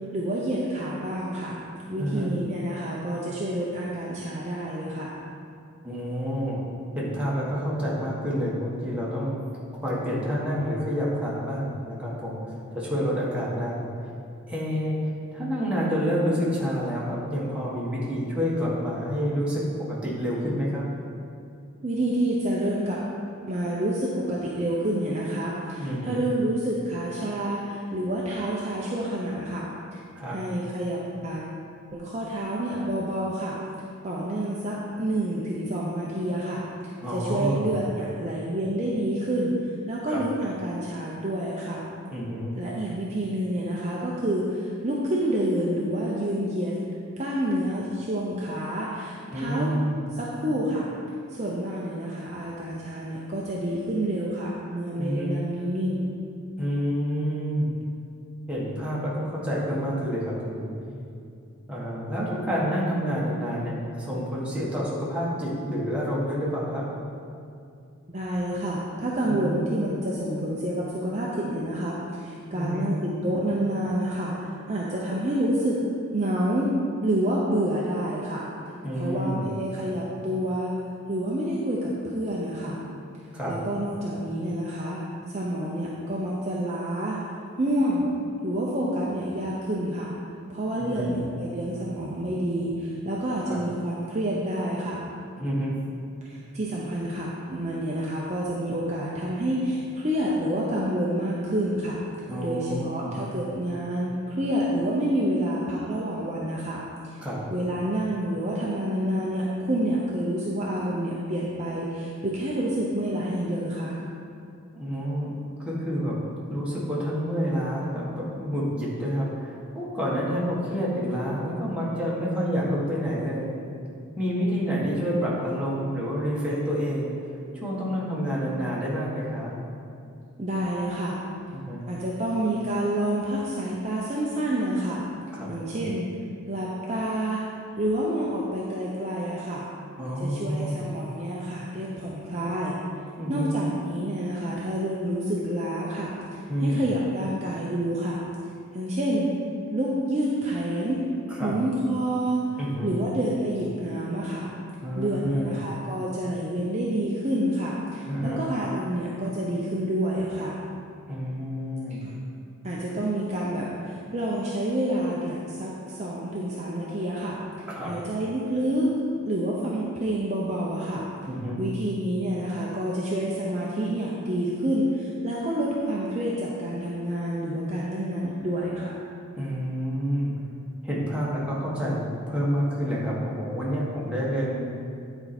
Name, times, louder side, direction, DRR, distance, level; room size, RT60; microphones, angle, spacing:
voice 1, 0.1-1.6 1.9-5.1 21.8-23.0 23.5-29.7 29.9-30.0 30.3-31.5 31.9-33.6 34.0-41.8 42.6-46.8 47.2-49.7 50.2-50.9 51.3-56.0 68.1-75.8 76.1-76.7 77.0-78.5 78.9-80.7 81.1-82.8 83.5-85.0 85.3-87.2 87.6-88.1 88.4-90.1 90.5-95.0 96.2-102.0 102.4-107.3 107.5-114.0 130.4-131.2 131.9-135.0 135.5-136.1 136.5-137.4 137.8-139.7 140.2-142.8 143.3-148.2 148.7-149.3 149.7-151.0 151.4-152.4 152.8-154.5 154.9-160.6 162.0-162.1 162.6-167.4 167.8-168.9 169.2-171.1 171.6-178.9, right 1 dB, 30° right, -5 dB, 0.6 m, -28 dB
voice 2, 2.0-2.3 5.8-6.6 6.9-9.3 9.8-13.8 14.5-14.9 15.3-20.8 25.8-26.2 30.1-30.4 37.0-37.7 40.1-40.2 42.1-42.5 49.3-50.0 55.0-55.3 56.6-57.7 58.5-60.7 61.7-66.8 69.3-69.6 72.5-72.8 78.8-79.5 83.3-83.6 90.8-91.1 93.5-93.6 95.4-95.7 102.3-103.1 107.2-107.4 114.8-116.2 116.5-123.5 124.2-127.1 127.6-129.5 131.5-131.8 135.3-135.9 140.0-140.8 143.2-143.5 146.5-146.9 151.3-151.6 152.6-152.9 154.8-155.6 158.0-158.4 161.1-162.0 167.7-168.0 171.3-171.6 179.3-180.3 180.8-184.6, equal, 5° right, -7 dB, 1.4 m, -28 dB
9.4 x 4.4 x 4.3 m, 2.4 s
head